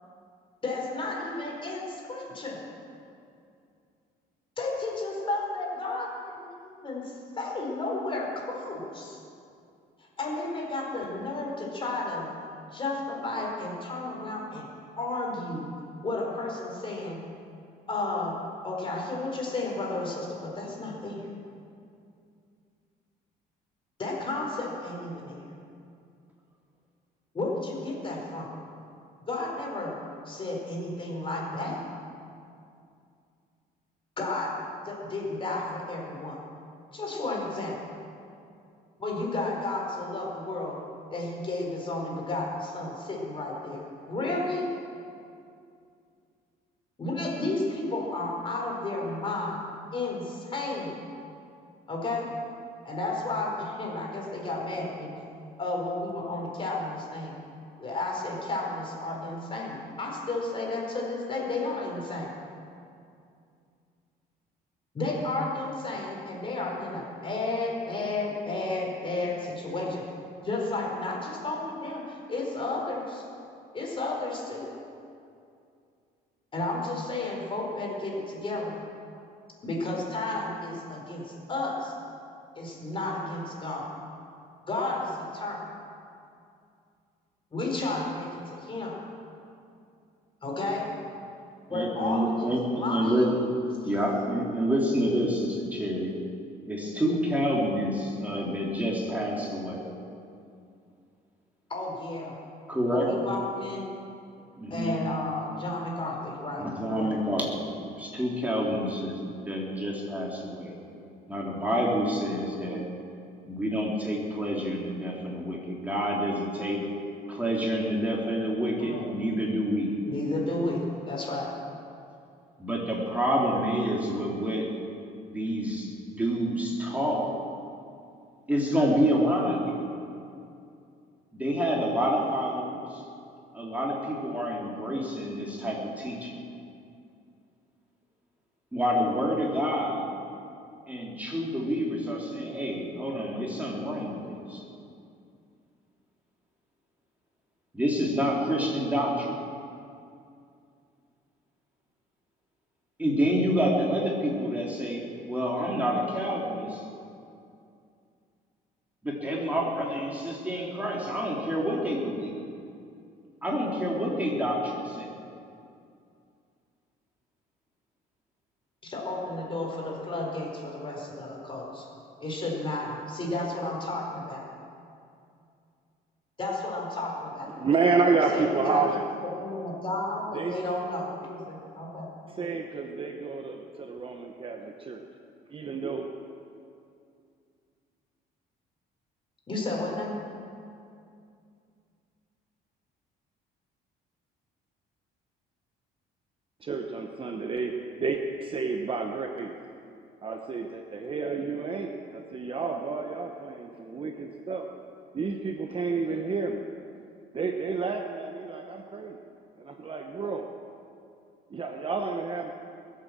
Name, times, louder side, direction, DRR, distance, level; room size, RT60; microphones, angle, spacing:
voice 1, 0.6-2.6 4.6-6.1 6.4-9.2 10.2-12.3 12.7-14.7 15.0-15.7 16.0-17.2 17.9-18.3 18.6-21.3 24.0-25.4 27.3-28.5 29.3-29.9 30.3-31.8 34.2-34.5 34.8-36.4 36.9-37.8 39.0-40.7 41.1-44.7 47.0-49.6 49.9-51.0 51.9-52.3 52.8-55.1 55.6-57.3 57.8-62.3 64.9-70.0 70.4-73.2 73.7-74.7 76.5-78.7 79.6-81.9 82.6-83.9 84.7-85.6 87.5-88.9 90.4-90.9 91.7-93.3 101.7-102.3 102.9-103.9 104.7-107.1 118.8-119.1 120.1-121.5 168.8-171.8 172.2-174.5 176.4-177.6 178.3-178.8 179.4-182.1 189.5-190.2, left 2 dB, 30° left, -1 dB, 4.7 m, -32 dB
voice 2, 91.7-93.3 93.9-96.1 96.7-99.9 102.7-103.1 104.6-104.9 106.6-107.7 108.0-110.8 111.3-112.9 113.4-116.9 117.3-120.0 122.6-124.7 125.3-127.2 128.5-129.9 131.3-133.0 133.5-136.3 138.7-140.0 140.9-144.6 147.7-149.4 153.0-155.0 155.3-156.8 159.0-162.3 163.4-165.1, equal, 10° right, -3 dB, 3.3 m, -28 dB
voice 3, 177.5-179.0 180.3-180.5 182.4-185.0 185.5-186.1 196.6-199.6 200.2-204.7 205.1-206.7 207.3-209.3 209.6-210.5 211.5-212.5, right 4 dB, 30° right, 4 dB, 1.0 m, -30 dB
21.5 x 8.4 x 7.5 m, 2.5 s
cardioid pair, 110°, 17 cm